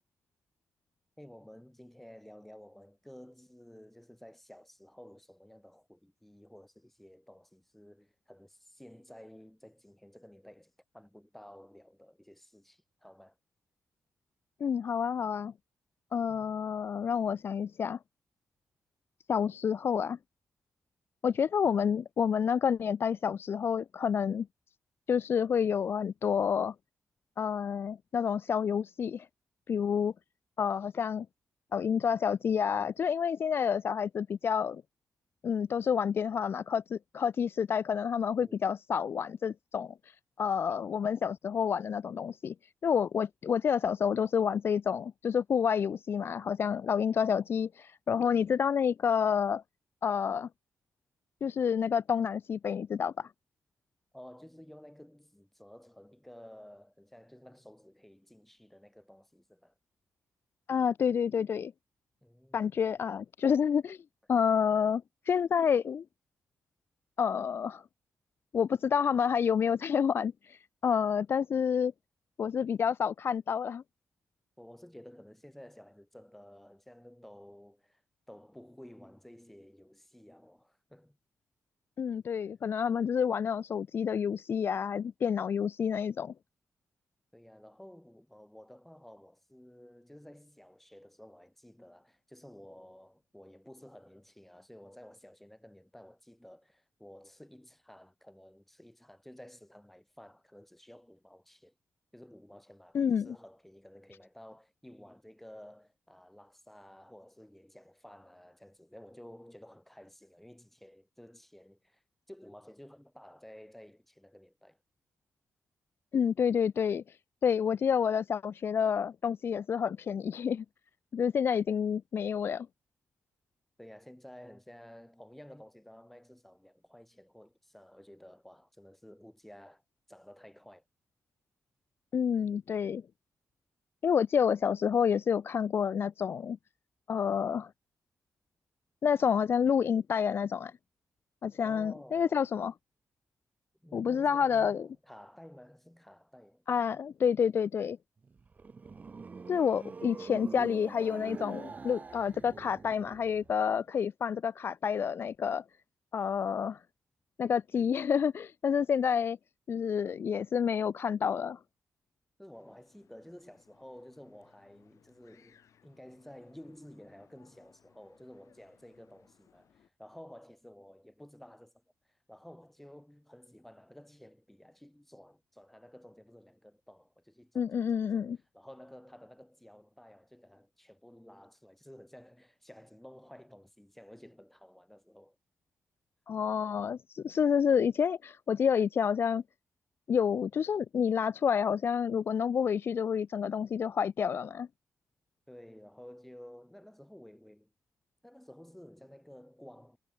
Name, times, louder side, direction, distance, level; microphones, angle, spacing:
voice 1, 1.2-13.4 16.3-16.5 38.4-38.8 54.1-59.7 62.2-62.6 74.6-78.0 78.3-81.2 87.3-101.7 102.1-114.8 123.8-129.8 130.1-130.8 141.6-142.4 143.8-146.6 149.9-150.1 162.4-185.4 195.5-197.7 198.2-200.0, left 1 dB, 5° left, 7.8 m, -53 dB
voice 2, 14.6-15.5 16.1-18.0 19.3-20.2 21.2-24.5 25.1-26.7 27.4-29.3 29.7-30.1 30.6-31.3 31.7-34.8 35.4-42.5 42.8-49.6 50.0-50.5 51.4-53.3 60.7-61.7 62.5-64.0 64.3-66.0 67.2-67.8 68.5-71.9 72.4-73.8 82.0-86.3 102.9-103.3 116.1-120.6 121.1-122.7 132.1-133.0 134.0-136.6 137.1-137.7 139.0-140.7 141.4-142.7 143.9-144.9 146.7-148.0 149.5-155.6 156.1-156.8 157.4-159.4 159.7-161.6 177.6-178.4 186.3-189.4 190.1-194.7, left 7 dB, 50° left, 0.3 m, -29 dB
sound 1, 148.2-153.6, right 4 dB, 30° right, 0.7 m, -44 dB
sound 2, 162.5-169.9, left 9 dB, 75° left, 6.0 m, -67 dB
wide cardioid pair, 160°, 5 cm